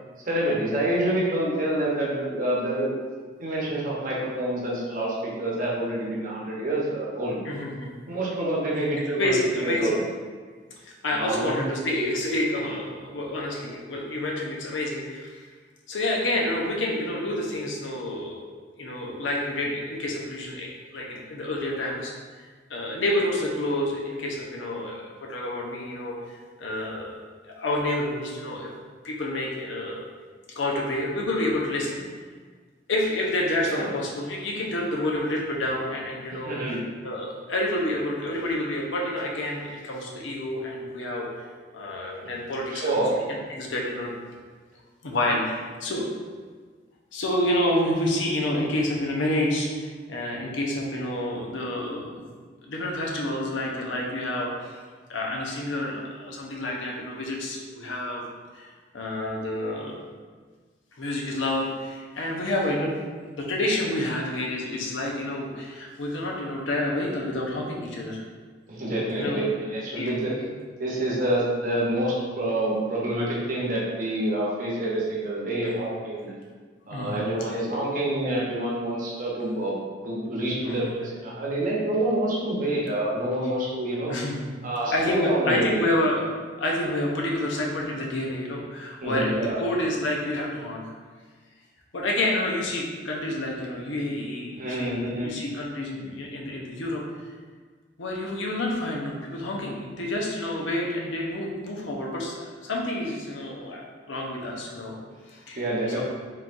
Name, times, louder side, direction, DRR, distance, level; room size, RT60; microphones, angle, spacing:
voice 1, 0.2-2.9 3.4-7.4 8.1-9.3 9.6-10.0 11.1-11.7 33.7-33.9 36.3-36.8 42.2-42.3 42.7-43.1 68.7-70.3 70.8-76.3 76.9-79.8 80.0-84.1 84.6-86.0 89.0-89.6 94.5-95.3 105.6-106.0, right 1 dB, 45° right, -5 dB, 0.9 m, -27 dB
voice 2, 7.4-7.9 9.1-10.0 10.8-15.5 15.9-18.5 18.8-22.1 22.7-27.1 27.5-28.7 29.0-30.0 30.6-32.0 32.9-36.6 37.0-41.4 41.7-44.1 45.0-46.1 47.1-52.2 52.6-54.8 55.1-58.2 58.5-58.7 58.9-60.0 61.0-62.9 63.2-68.2 69.1-69.5 69.9-70.4 75.6-75.7 76.8-77.3 80.7-80.9 84.1-84.5 84.9-89.3 89.6-90.8 91.9-97.0 98.0-105.0 105.3-105.6 105.9-106.0, left 1 dB, 75° left, -1 dB, 0.7 m, -29 dB
4.3 x 3.7 x 2.5 m, 1.5 s
head